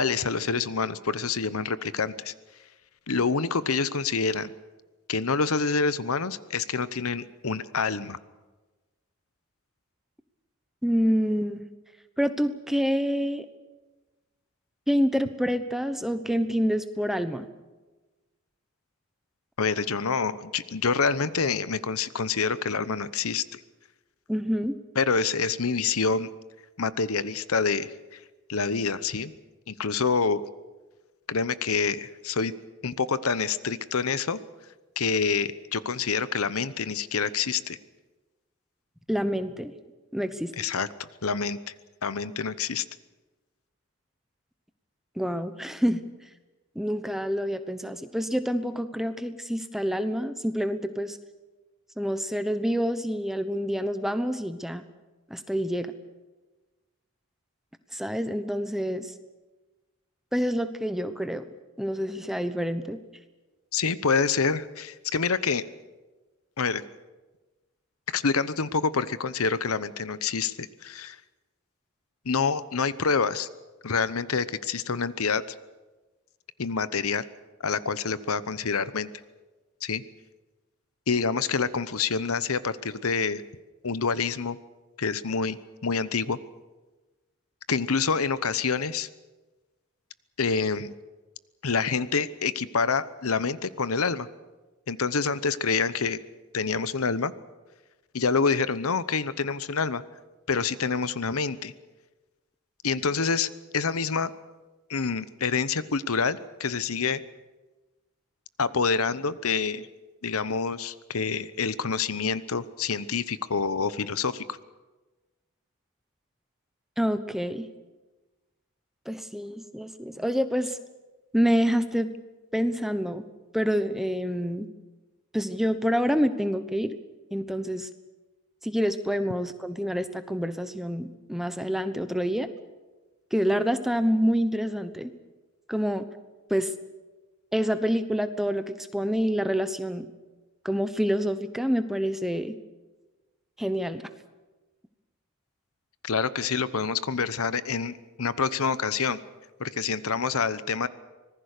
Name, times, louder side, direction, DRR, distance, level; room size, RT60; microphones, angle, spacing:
voice 1, 0.0-2.3 3.1-4.5 5.1-8.2 19.6-23.6 25.0-26.3 26.8-28.2 28.5-29.3 29.7-30.4 31.3-32.5 32.8-34.4 35.0-37.8 40.6-40.9 41.2-41.7 42.0-42.8 63.7-65.6 66.6-66.8 68.1-71.2 72.2-73.5 73.8-75.4 76.6-77.2 77.6-79.1 79.8-80.0 81.1-83.4 83.8-84.6 85.0-86.4 87.7-89.1 90.4-90.9 91.6-94.3 94.9-96.2 96.5-97.3 98.1-100.0 100.5-101.7 102.8-104.3 104.9-107.2 108.6-109.9 110.2-114.4 146.0-149.2 149.6-150.9, left 5 dB, 85° left, 15 dB, 0.9 m, -27 dB
voice 2, 10.8-11.6 12.2-13.5 14.9-17.5 24.3-24.8 39.1-39.7 40.1-40.5 45.2-46.0 46.7-51.2 52.0-54.8 55.3-55.9 57.9-59.1 60.3-61.4 61.8-63.0 117.0-117.7 119.1-120.8 121.3-122.1 122.5-123.2 123.5-124.7 125.3-127.0 127.3-127.9 128.6-132.5 133.3-135.1 135.7-136.1 136.5-136.7 137.5-140.1 140.6-142.5 143.6-144.0, equal, ahead, 10 dB, 1.0 m, -27 dB
25.5 x 19.5 x 6.7 m, 1.2 s
head